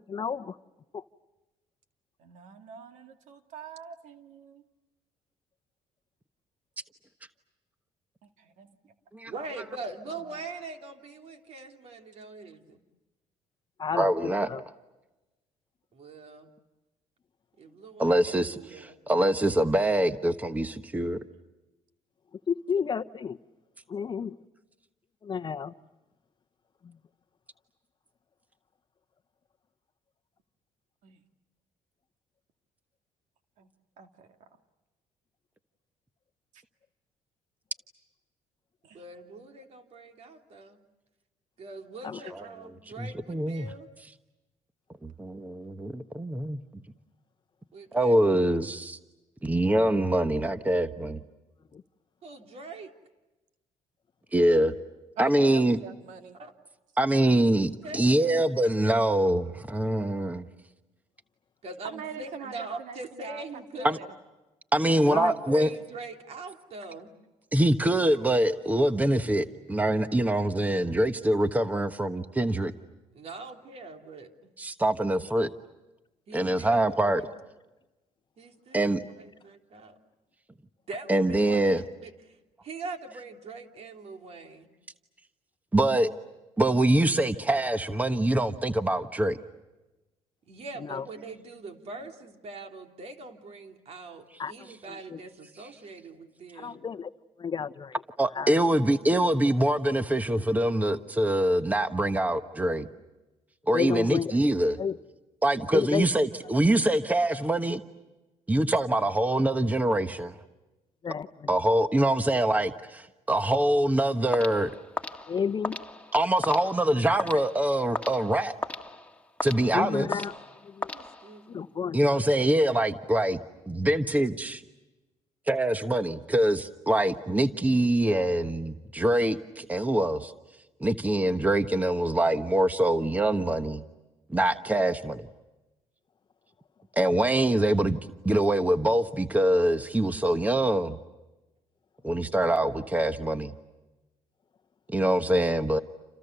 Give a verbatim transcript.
Nova. None none in the two thousand. Okay, that's good. Wait, but Lil Wayne ain't gonna be with Cash Money though, is it? Probably not. Well, if Lil unless it's unless it's a bag that's gonna be secured. But you still gotta see. Man. Now. Okay. But who they gonna bring out though? Cause what's your um, Drake with that was Young Money, not Cash Money. Who, Drake? Yeah. I mean, I mean, yeah, but no. Um, Cause I'm thinking that I'm just saying he could. I mean, when I when Drake out though. He could, but what benefit? You know what I'm saying? Drake's still recovering from Kendrick. No, yeah, but stomping the foot in his hind part, and and then he got to bring Drake and Lil Wayne. But but when you say Cash Money, you don't think about Drake. Yeah, no. But when they do the versus battle, they gonna bring out anybody that's associated with them. I don't think they bring out Drake. Uh, it would be it would be more beneficial for them to to not bring out Drake or they even Nicki either. Like because when you say when you say Cash Money, you talking about a whole nother generation. Exactly. A whole, you know what I'm saying? Like a whole nother, maybe almost a whole nother genre of, of rap. To be honest. You know what I'm saying? Yeah, like like vintage Cash Money. Cause like Nicki and Drake and who else? Nicki and Drake and them was like more so Young Money, not Cash Money. And Wayne's able to get away with both because he was so young when he started out with Cash Money. You know what I'm saying? But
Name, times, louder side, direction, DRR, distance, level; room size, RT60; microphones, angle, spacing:
voice 1, 0.1-0.5 13.8-14.6 22.5-23.4 23.9-24.3 25.3-25.7 65.1-65.3 90.9-91.0 94.4-94.5 95.1-95.2 96.6-97.1 97.4-97.9 98.4-98.5 103.7-104.3 104.8-105.0 105.7-106.0 111.0-111.3 115.3-115.8 119.7-120.3 120.8-120.9 121.5-122.0, left 6 dB, 35° left, 11 dB, 0.9 m, -30 dB
voice 2, 2.2-4.6 8.2-8.7 31.0-31.2 33.6-33.7 34.0-34.5 36.5-36.6 38.8-39.0 42.2-42.3 55.2-56.4 58.3-58.4 61.8-64.1, right 6 dB, 75° right, 6 dB, 2.2 m, -44 dB
voice 3, 9.3-12.8 15.9-16.5 17.6-19.0 38.9-40.8 41.6-43.9 47.7-48.7 52.2-52.9 56.4-56.5 57.8-58.6 61.6-64.0 64.8-67.1 73.1-74.5 76.3-77.3 78.4-78.8 79.2-80.0 80.9-82.4 82.6-84.7 90.5-96.8 120.9-121.7 142.5-142.8, right 3 dB, 55° right, 4 dB, 3.3 m, -42 dB
voice 4, 13.9-14.5 18.0-21.2 42.3-42.4 43.0-43.7 45.0-46.6 47.9-49.0 49.4-51.2 54.3-54.7 55.2-55.8 57.0-60.5 63.8-64.0 64.7-65.7 67.5-72.7 74.6-75.5 76.3-77.2 78.7-79.0 81.1-81.8 85.7-86.1 86.6-89.4 98.2-102.9 103.7-104.8 105.4-107.8 108.5-110.3 111.5-114.7 116.1-118.5 119.4-120.3 121.9-123.4 123.7-124.6 125.5-130.3 130.8-133.8 134.3-135.3 137.0-141.0 142.0-143.5 144.9-145.8, right 1 dB, 10° right, 10 dB, 1.2 m, -24 dB
sound 1, 114.3-121.6, left 2 dB, 10° left, 1.9 m, -38 dB
29.5 x 29.0 x 6.8 m, 1.1 s
supercardioid pair, 80°, 13 cm